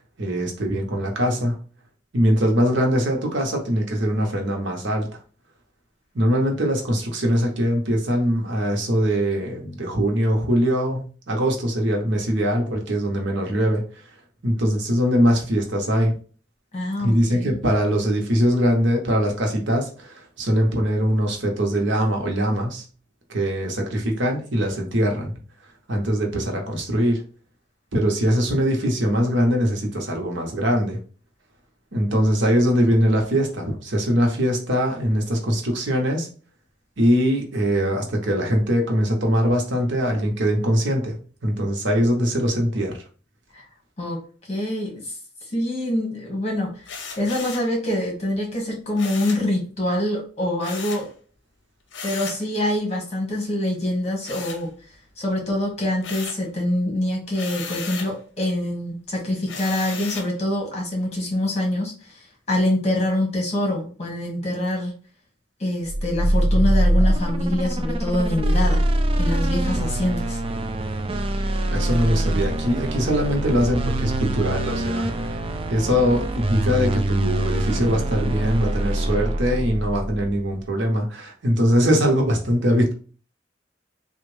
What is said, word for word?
eh, esté bien con la casa. Y mientras más grande sea tu casa, tiene que ser una ofrenda más alta. Normalmente las construcciones aquí empiezan a eso de, de junio, julio, agosto sería el mes ideal porque es donde menos llueve. Entonces es donde más fiestas hay. Ah, Y ok. dicen que para los edificios grandes, para las casitas, suelen poner unos fetos de llama o llamas que sacrifican y las entierran antes de empezar a construir. Pero si haces un edificio más grande, necesitas algo más grande. Entonces ahí es donde viene la fiesta. Se hace una fiesta en estas construcciones y eh, hasta que la gente comienza a tomar bastante, alguien queda inconsciente. Entonces ahí es donde se los entierra. Ok, sí, bueno, eso no sabía que tendría que ser como un ritual o algo, pero sí hay bastantes leyendas o sobre todo que antes se tenía que, por ejemplo, en sacrificar a alguien, sobre todo hace muchísimos años, al enterrar un tesoro o al enterrar este, la fortuna de alguna familia, sobre todo adinerada, en las viejas haciendas. Eso no lo sabía aquí. Aquí solamente lo hacen porque es cultural, o sea, eso indica de que tu edificio va a estar bien, va a tener suerte y no va a tener ningún problema. Entonces es algo bastante habitual.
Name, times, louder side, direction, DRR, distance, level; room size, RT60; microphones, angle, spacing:
voice 1, 0.2-1.6 2.1-5.1 6.1-13.8 14.4-16.1 17.0-22.8 23.3-25.4 25.9-27.2 27.9-31.0 31.9-36.3 37.0-43.0 71.7-75.4 75.7-82.9, equal, 75° right, 1 dB, 1.0 m, -22 dB
voice 2, 16.7-17.6 43.5-43.6 44.0-45.1 45.5-46.8 47.2-51.1 52.0-54.7 55.2-62.2 62.5-64.9 65.6-68.8 69.2-70.4, left 1 dB, 35° left, -1 dB, 1.5 m, -25 dB
sound 1, 46.9-47.7 49.0-49.5 50.6-51.1 51.9-52.5 54.2-55.1 55.5-56.5 57.3-58.2 59.5-60.4, left 5 dB, 70° left, 0.6 m, -35 dB
sound 2, 65.8-80.4, right 1 dB, 30° right, 0.3 m, -24 dB
3.4 x 2.4 x 3.2 m, 0.39 s
head